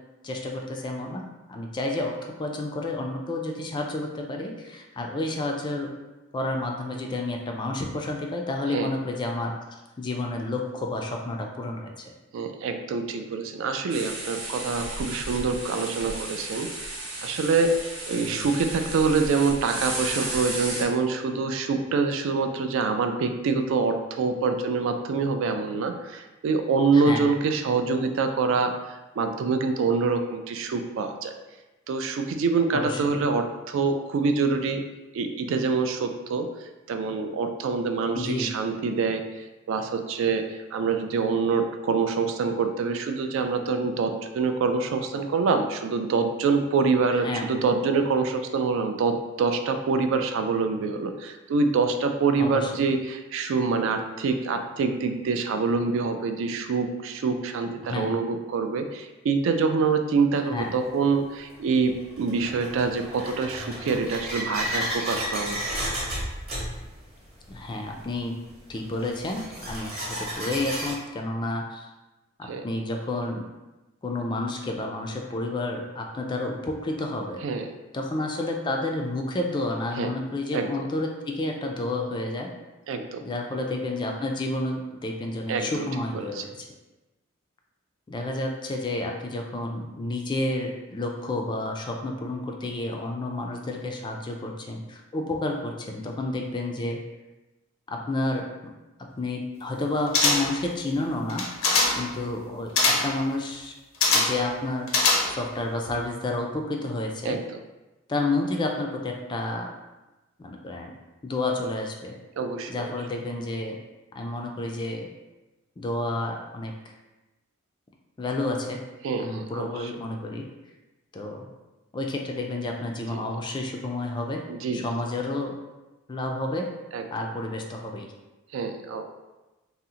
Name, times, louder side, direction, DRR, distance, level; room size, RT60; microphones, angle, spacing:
voice 1, 0.2-1.2 1.5-5.9 6.3-11.9 18.2-18.5 26.9-27.2 32.7-33.1 38.2-38.5 47.1-47.6 52.4-52.7 57.8-58.2 60.5-60.7 67.5-68.3 68.7-71.9 72.6-73.5 74.0-77.4 77.9-82.5 83.2-86.4 88.1-97.0 97.9-98.7 99.2-101.4 102.0-103.7 104.1-107.4 108.1-109.7 110.4-110.9 111.2-112.2 112.7-113.8 114.1-115.1 115.8-116.7 118.2-118.8 119.2-120.4 121.1-121.5 121.9-124.4 124.7-125.6 126.1-126.7 127.1-128.1, left 2 dB, 20° left, 2 dB, 0.3 m, -30 dB
voice 2, 12.3-17.0 17.2-17.7 18.1-31.3 31.9-34.8 35.1-36.5 36.9-39.2 39.7-65.8 72.4-72.6 77.4-77.7 80.0-80.1 80.5-80.7 82.9-83.2 85.5-85.9 86.1-86.4 107.2-107.4 112.4-112.9 119.0-119.9 123.1-123.2 124.5-124.8 126.9-127.0 128.5-129.0, right 4 dB, 65° right, 6 dB, 0.3 m, -25 dB
sound 1, 13.9-20.8, right 2 dB, 85° right, 0.7 m, -34 dB
sound 2, 60.6-60.7 61.5-70.9, equal, 30° right, 0.9 m, -33 dB
sound 3, 100.1-100.7 101.3-102.1 102.8-103.2 104.0-104.5 104.9-105.5 105.9-106.0, left 3 dB, 75° left, 0.6 m, -22 dB
2.8 x 2.0 x 3.6 m, 1.1 s
head